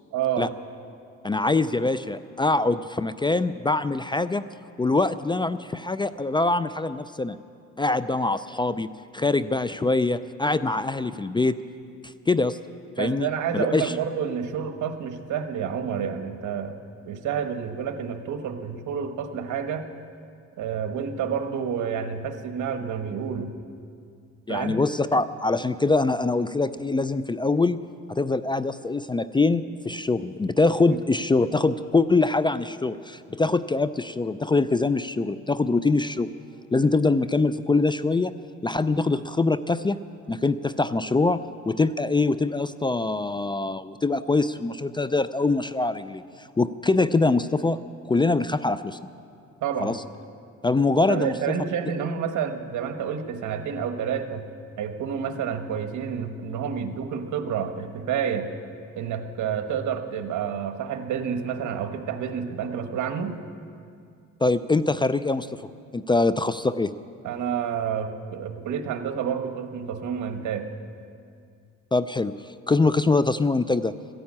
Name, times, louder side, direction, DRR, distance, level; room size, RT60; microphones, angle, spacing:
voice 1, 0.1-0.5 13.0-16.8 17.0-19.9 20.6-23.5 24.5-24.8 30.9-31.0 49.6-49.9 51.1-54.4 54.8-58.5 59.0-63.4 67.2-70.7, right 7 dB, 75° right, 7 dB, 1.2 m, -29 dB
voice 2, 1.2-4.4 4.8-7.4 7.8-8.9 9.1-11.6 12.0-12.6 13.0-13.3 13.5-13.9 24.5-27.8 28.1-36.3 36.7-38.3 38.6-40.0 40.3-47.8 48.1-49.0 49.8-50.0 50.6-51.3 64.4-65.6 65.9-66.9 71.9-72.3 72.7-73.9, left 3 dB, 15° left, 14 dB, 0.3 m, -23 dB
14.0 x 10.5 x 8.6 m, 2.3 s
cardioid pair, 90°, 30 cm